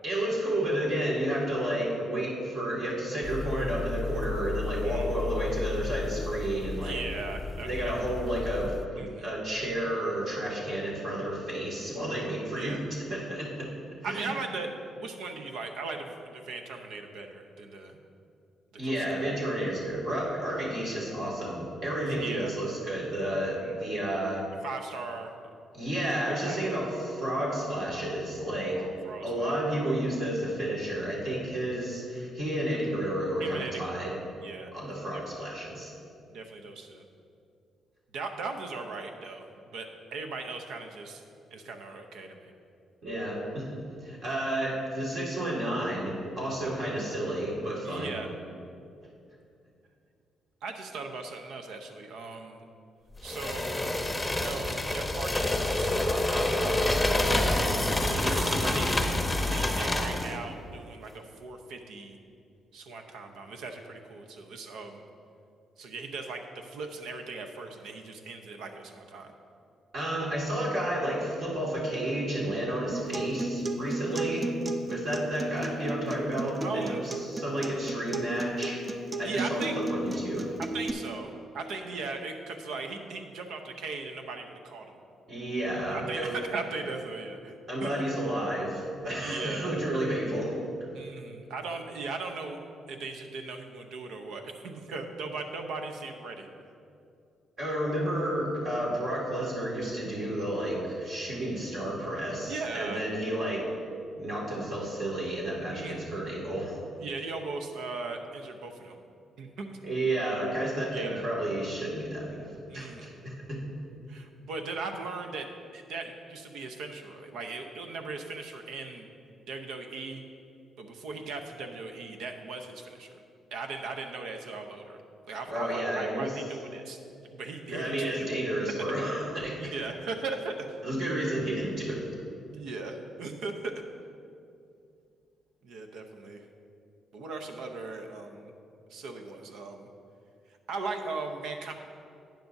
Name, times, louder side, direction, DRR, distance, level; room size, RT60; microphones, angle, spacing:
voice 1, 0.0-7.0 7.7-12.8 13.1-13.7 14.0-14.3 18.8-24.4 25.7-28.8 29.2-34.2 34.7-35.9 43.0-48.1 57.2-57.6 69.9-74.5 74.9-78.8 79.2-80.6 85.3-86.3 87.7-90.5 97.6-103.7 104.2-106.8 109.8-113.6 125.5-126.3 127.7-129.5 130.8-132.0, right 1 dB, 55° right, -5 dB, 2.3 m, -31 dB
sound 1, 3.2-8.9, left 4 dB, 30° left, 0.4 m, -35 dB
voice 2, 4.8-5.2 6.8-7.9 9.0-9.3 12.6-12.8 14.0-14.7 15.0-18.0 18.8-19.0 22.0-22.5 23.6-23.9 24.6-25.3 26.4-26.6 28.7-29.5 33.4-34.7 35.1-35.2 36.3-37.0 38.1-39.5 39.7-41.2 41.5-42.5 47.8-48.3 50.6-52.6 53.2-53.9 54.3-56.8 58.0-59.1 59.4-62.2 62.7-65.0 65.8-69.3 75.7-75.9 76.6-77.0 79.2-79.8 80.7-85.0 85.9-87.6 87.8-87.9 89.2-89.7 90.9-92.6 92.9-96.5 102.5-103.0 105.7-106.1 107.0-109.0 109.4-109.8 110.9-111.3 112.7-113.1 114.1-119.1 119.5-120.2 120.8-123.1 123.5-125.0 125.3-127.0 127.3-128.3 129.1-129.2 129.6-130.7 132.5-133.7 135.6-136.4 137.1-138.5 138.9-139.9 140.7-141.7, right 3 dB, 85° right, 5 dB, 0.8 m, -38 dB
sound 2, 53.2-60.4, left 1 dB, 10° left, 0.9 m, -27 dB
Acoustic guitar, 72.9-80.9, right 1 dB, 25° right, 0.7 m, -34 dB
11.5 x 9.1 x 2.7 m, 2.5 s
cardioid pair, 90°, 0 cm